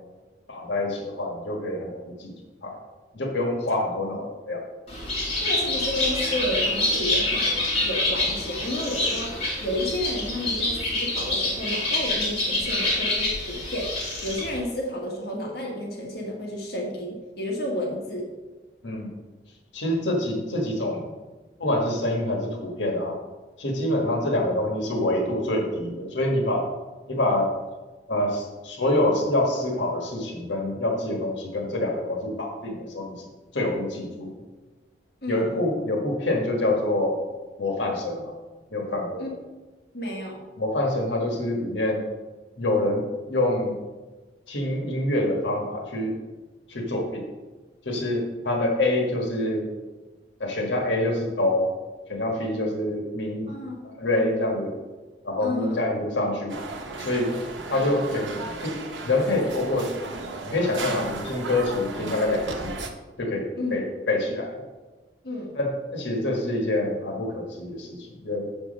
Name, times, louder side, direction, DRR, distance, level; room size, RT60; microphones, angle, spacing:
voice 1, 0.5-2.3 2.6-2.8 3.1-4.6 18.8-19.1 19.7-21.1 21.6-23.1 23.6-26.7 27.1-27.5 28.1-33.3 33.5-34.3 35.3-37.2 37.6-38.3 38.7-39.3 40.6-42.0 42.6-43.7 44.5-46.2 46.7-47.2 47.8-49.6 50.4-51.7 52.1-53.5 53.8-54.7 55.2-56.6 57.0-57.3 57.7-58.8 59.0-59.9 60.5-62.7 63.2-63.4 63.7-64.6 65.5-68.5, left 1 dB, 80° left, 1 dB, 1.5 m, -26 dB
Bird, 4.9-14.6, left 2 dB, 35° left, 2.5 m, -26 dB
voice 2, 5.4-13.9 14.2-18.3 35.2-35.6 39.2-39.3 39.9-40.4 53.5-53.7 55.4-55.8 63.6-63.8 65.2-65.6, left 1 dB, 55° left, -1 dB, 1.6 m, -31 dB
Bangkok Restuarant Dishes Distant Road Noise, 56.5-62.9, right 3 dB, 90° right, 1.0 m, -35 dB
7.0 x 6.2 x 5.2 m, 1.2 s
head